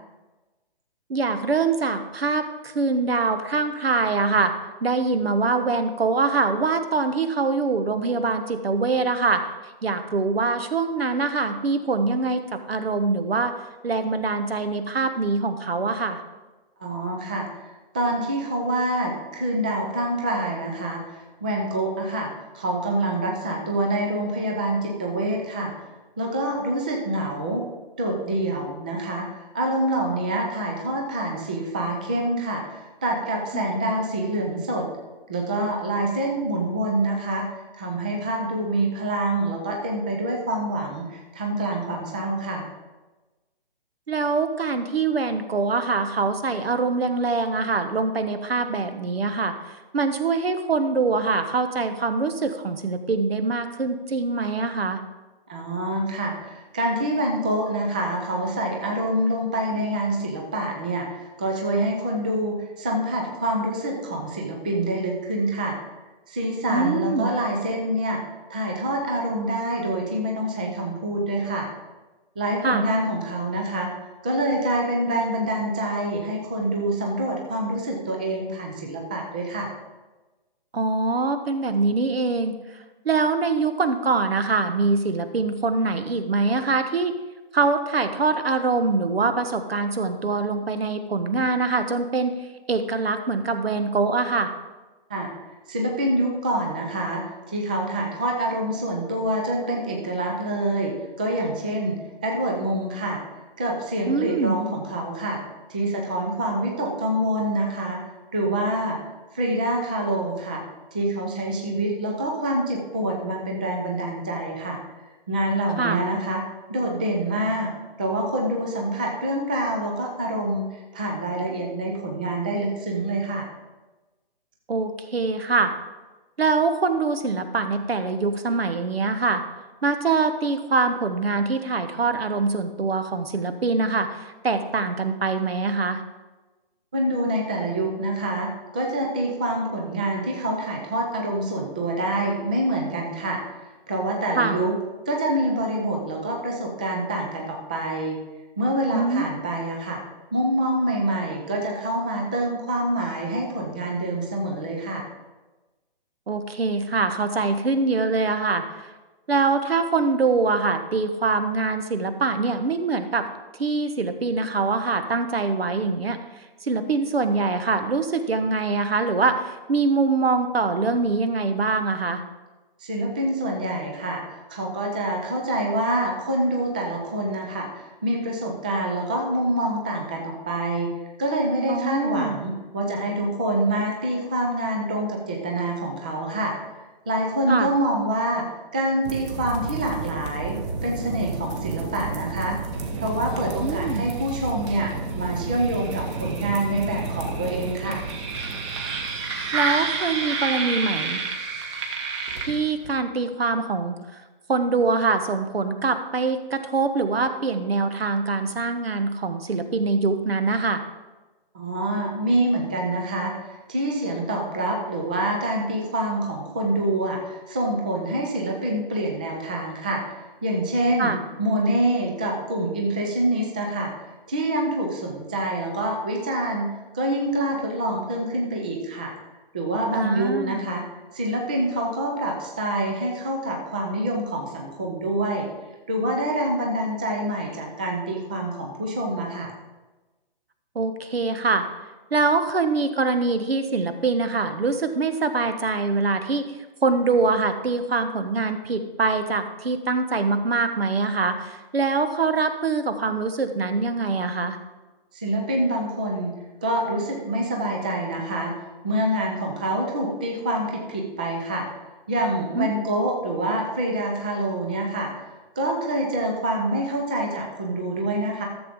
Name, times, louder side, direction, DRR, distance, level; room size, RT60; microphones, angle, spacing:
voice 1, 1.1-4.5 4.8-9.4 9.8-13.5 13.8-16.2 33.5-33.6 44.1-55.0 66.7-67.3 72.6-72.9 80.7-82.5 83.0-87.1 87.5-92.3 92.7-94.5 104.1-104.5 115.8-116.0 124.7-125.7 126.4-129.4 129.8-136.0 144.3-144.5 148.9-149.2 156.3-158.9 159.3-163.3 163.6-166.2 166.6-172.2 181.7-182.4 187.5-187.7 193.6-194.1 199.5-201.2 202.5-204.2 204.5-210.8 221.0-221.2 229.9-230.7 240.7-241.7 242.1-246.5 246.8-254.6 262.5-262.7, right 4 dB, 80° right, 9 dB, 1.2 m, -24 dB
voice 2, 16.8-17.6 17.9-22.3 22.5-25.7 26.2-27.6 28.0-29.3 29.5-34.9 35.3-42.7 55.5-65.8 66.3-68.2 68.5-71.7 72.4-73.9 74.2-79.7 95.1-95.3 95.7-103.2 103.6-105.4 105.7-109.0 109.3-110.6 110.9-114.8 115.3-116.4 116.7-117.7 118.0-123.5 136.9-143.4 143.9-144.7 145.1-148.2 148.6-150.0 150.3-155.0 172.8-180.9 181.2-186.5 187.1-190.6 190.8-192.6 193.0-198.0 211.5-220.2 220.4-223.9 224.3-226.7 226.9-229.1 229.5-230.8 231.1-235.5 235.9-239.5 255.1-256.3 256.6-258.6 258.8-261.7 262.1-265.1 265.6-268.4, right 1 dB, 10° right, 0 dB, 0.3 m, -26 dB
sound 1, 189.1-203.0, right 4 dB, 30° right, 1.2 m, -30 dB
13.5 x 7.3 x 3.6 m, 1.2 s
figure-of-eight pair, 145°, 30 cm